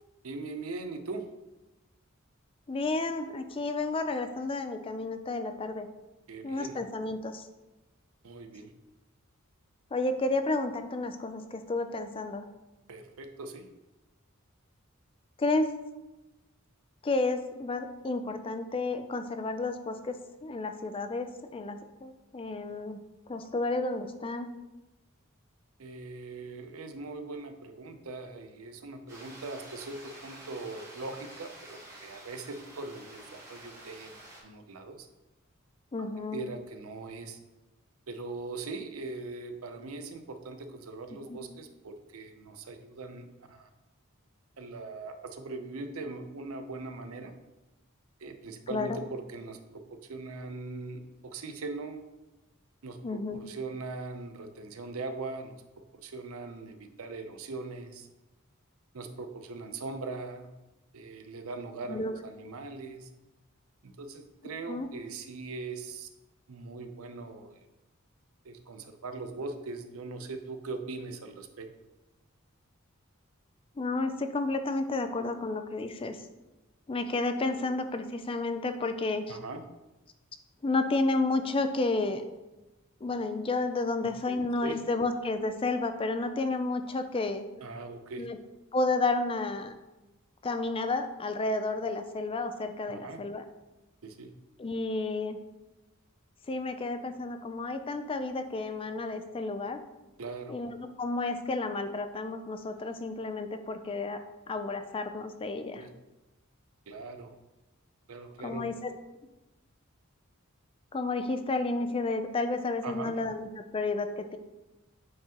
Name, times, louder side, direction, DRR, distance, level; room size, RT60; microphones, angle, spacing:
voice 1, 0.2-1.3 6.3-6.8 8.2-8.7 12.9-13.7 25.8-35.1 36.0-37.4 38.1-43.7 44.6-47.3 48.2-52.0 52.8-55.6 55.9-58.1 58.9-60.5 60.9-63.1 63.8-66.1 66.5-67.7 68.4-71.7 79.3-79.6 84.0-84.4 84.6-84.8 87.6-88.3 92.9-93.2 94.0-94.3 100.2-100.6 105.7-105.9 106.9-107.3 108.1-108.9 112.8-113.1, right 3 dB, 80° right, 7 dB, 0.6 m, -41 dB
voice 2, 2.7-5.9 6.4-7.5 9.9-12.5 15.4-15.7 17.0-20.1 20.4-23.0 23.3-24.5 35.9-36.4 41.3-41.4 48.7-49.0 53.0-53.4 61.9-62.2 64.7-64.9 73.8-76.2 76.9-79.4 80.6-82.2 83.0-87.5 88.2-88.4 88.7-89.7 90.4-93.4 94.6-95.4 96.5-99.8 100.5-104.2 104.5-105.9 108.4-108.9 110.9-114.4, left 3 dB, 25° left, 8 dB, 0.4 m, -31 dB
sound 1, 29.1-34.4, right 1 dB, 15° right, 1.6 m, -49 dB
8.4 x 4.7 x 2.9 m, 1.0 s
head